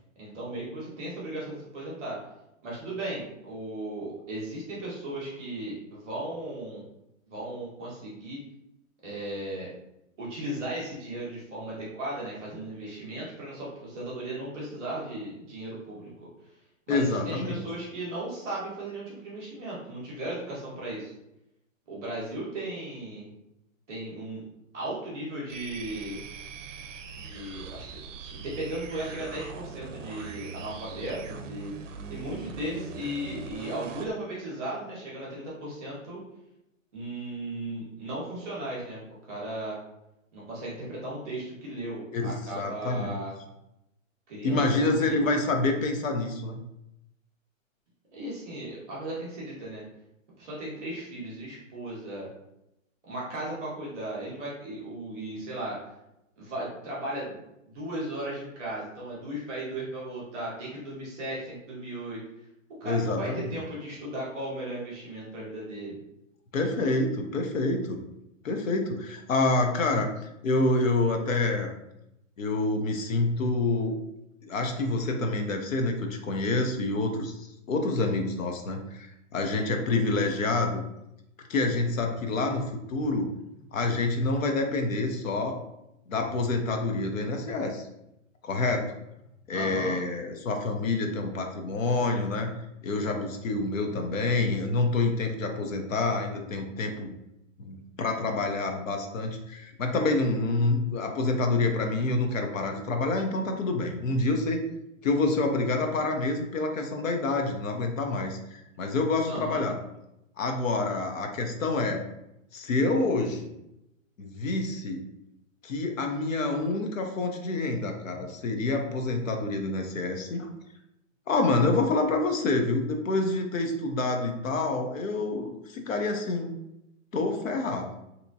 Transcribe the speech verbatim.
Então meio que você tem essa obrigação de se aposentar. Mas tudo bem, o... existem pessoas que vão vão conseguir é, utilizar esse dinheiro de forma adequada, né, fazendo investimentos para a sua aposentadoria não precisar de dinheiro público. Mas existem as Exatamente. pessoas que não sabem fazer nenhum tipo de investimento, não tiveram educação para isso. O Brasil tem tem um alto nível de, de acho que, dependendo do lugar, chega a dez por cento de analfabetos e, e muitos deles, e, e alguns alfabetizados, né, chegando a trinta por cento, hum, não funcionais, né? O cara não consegue interpretar um texto que leu, acaba Exatamente. Imagina se ele vai criando. saber pensar nisso, né? E assim, a verdade tem que ser dita, né? A pessoa tem três filhos, esposa, uma casa pra cuidar, ele vai, e, o- e, sei lá, vai, trabalha duas horas de casa, então é duas pra ir, duas pra voltar, tem que dormir sete, tem que dormir oito. O cara não vai ter Exatamente. tempo de estudar qual o melhor investimento pra vida dele. Perfeito, perfeito, perfeito. Ah, cara, eu, eu até eu me sinto, acho que você também deve ser, né? Que eu te conheço e outros outros amigos nossos, né? A gente é privilegiado porque a gente sabe que lá no futuro a gente não vai depender só da aposentadoria do I N S S, correto? Aham. É, sua família tem um patrimônio, né? Eu já busquei o meu também. Eu não estou em tempo de aposentar, ainda tenho tempo para trabalhar bastante. Mas também não, não- aposentadoria para mim, eu não quero parar de trabalhar, então tá tudo bem. Um dia eu sei que eu vou ser obrigado a parar mesmo pela questão da idade, não aguentar mais. Mas eu gosto de Aham. trabalhar. Agora, a questão é, se eu hoje visse que a minha única fonte de renda, cara, seria a aposentadoria do I N S S, ó, mano, eu vou falar pra você, viu? Depois de ter estudado e tal, eu ficaria assim, tô ferrado.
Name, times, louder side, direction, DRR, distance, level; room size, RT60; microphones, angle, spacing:
voice 1, 0.2-2.2 2.6-6.8 7.3-8.4 9.0-9.7 10.2-16.1 16.9-21.1 21.9-23.3 23.9-24.4 24.7-26.2 27.2-31.7 32.1-36.2 36.9-39.8 40.3-43.3 44.3-45.3 48.1-49.8 50.4-52.3 53.0-55.8 56.4-57.4 57.6-62.2 62.8-66.0 89.5-90.0 109.3-109.6, right 1 dB, 5° right, -16 dB, 0.4 m, -36 dB
voice 2, 16.9-17.6 42.1-43.3 44.4-46.6 62.8-63.5 66.5-68.0 68.4-70.1 70.4-71.8 72.4-74.0 74.4-80.8 81.5-83.3 83.7-85.6 86.1-87.9 88.4-88.9 89.5-92.5 92.8-97.1 97.6-104.6 105.0-109.7 110.4-112.0 112.5-113.5 114.2-115.0 115.6-120.5 121.3-126.5 127.1-127.9, left 2 dB, 75° left, 4 dB, 0.8 m, -27 dB
sound 1, 25.5-34.1, right 5 dB, 65° right, 0.5 m, -42 dB
3.5 x 2.8 x 2.7 m, 0.86 s
hypercardioid pair, 170°, 40 cm